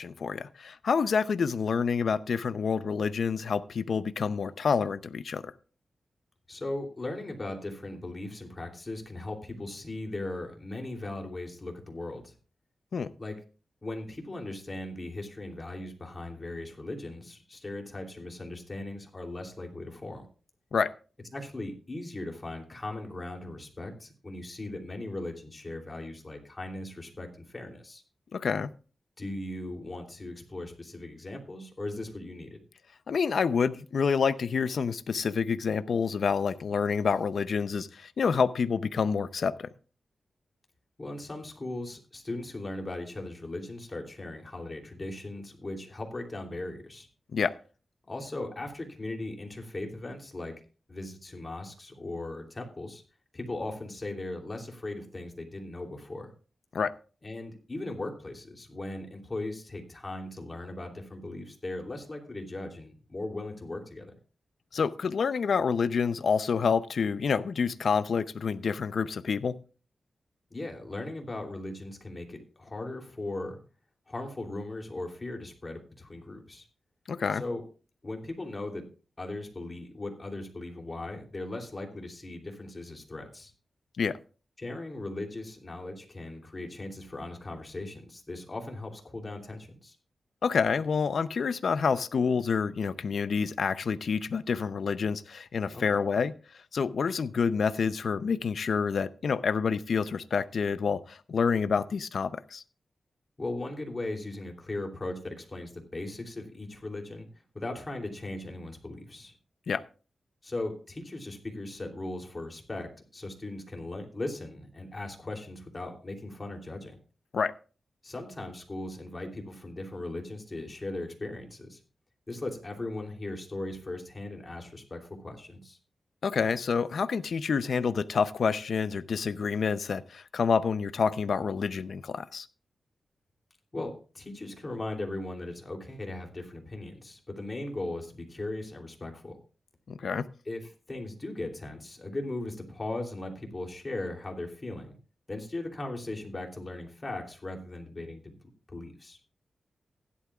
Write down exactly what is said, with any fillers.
for you. How exactly does learning about different world religions help people become more tolerant of each other? So, learning about different beliefs and practices can help people see there are many valid ways to look at the world. Hmm. Like, when people understand the history and values behind various religions, stereotypes or misunderstandings are less likely to form. Right. It's actually easier to find common ground and respect when you see that many religions share values like kindness, respect, and fairness. Okay. Do you want to explore specific examples, or is this what you needed? I mean, I would really like to hear some specific examples of how, like, learning about religions is, you know, help people become more accepting. Well, in some schools, students who learn about each other's religion start sharing holiday traditions, which help break down barriers. Yeah. Also, after community interfaith events like visits to mosques or temples, people often say they're less afraid of things they didn't know before. Right. And even in workplaces, when employees take time to learn about different beliefs, they're less likely to judge and more willing to work together. So, could learning about religions also help to, you know, reduce conflicts between different groups of people? Yeah, learning about religions can make it harder for harmful rumors or fear to spread between groups. Okay. So, when people know that others believe what others believe and why, they're less likely to see differences as threats. Yeah. Sharing religious knowledge can create chances for honest conversations. This often helps cool down tensions. Okay, well, I'm curious about how schools or, you know, communities actually teach about different religions in a fair Okay. way. So, what are some good methods for making sure that, you know, everybody feels respected while learning about these topics? Well, one good way is using a clear approach that explains the basics of each religion without trying to change anyone's beliefs. Yeah. So, teachers or speakers set rules for respect so students can li- listen and ask questions without making fun or judging. Right. Sometimes schools invite people from different religions to share their experiences. This lets everyone hear stories firsthand and ask respectful questions. Okay, so how can teachers handle the tough questions or disagreements that come up when you're talking about religion in class? Well, teachers can remind everyone that it's okay to have different opinions, but the main goal is to be curious and respectful. Okay. If things do get tense, a good move is to pause and let people share how they're feeling, then steer the conversation back to learning facts rather than debating d- beliefs.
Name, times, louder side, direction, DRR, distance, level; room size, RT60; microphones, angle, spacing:
voice 1, 0.0-5.4 12.9-13.1 20.7-20.9 28.3-28.7 33.1-39.7 47.3-47.5 56.7-56.9 64.7-69.5 77.1-77.4 84.0-84.2 90.4-96.3 96.7-102.6 109.7-109.8 117.3-117.5 126.2-132.5 139.9-140.2, left 5 dB, 70° left, 13 dB, 0.6 m, -28 dB
voice 2, 6.5-12.3 13.2-13.3 13.8-20.3 21.3-28.0 29.2-32.6 41.0-47.1 48.1-50.5 50.9-53.0 53.3-56.3 57.2-64.1 70.5-73.6 74.1-76.6 77.3-77.6 78.0-78.8 79.2-83.5 84.6-90.0 95.7-95.8 103.4-107.3 107.5-109.3 110.4-117.0 118.0-121.8 122.3-125.8 133.7-139.4 140.5-140.6 140.9-145.0 145.3-148.3 148.7-149.2, left 2 dB, 30° left, 2 dB, 3.0 m, -38 dB
16.0 x 11.5 x 2.4 m, 0.35 s
wide cardioid pair, 80°, 0 cm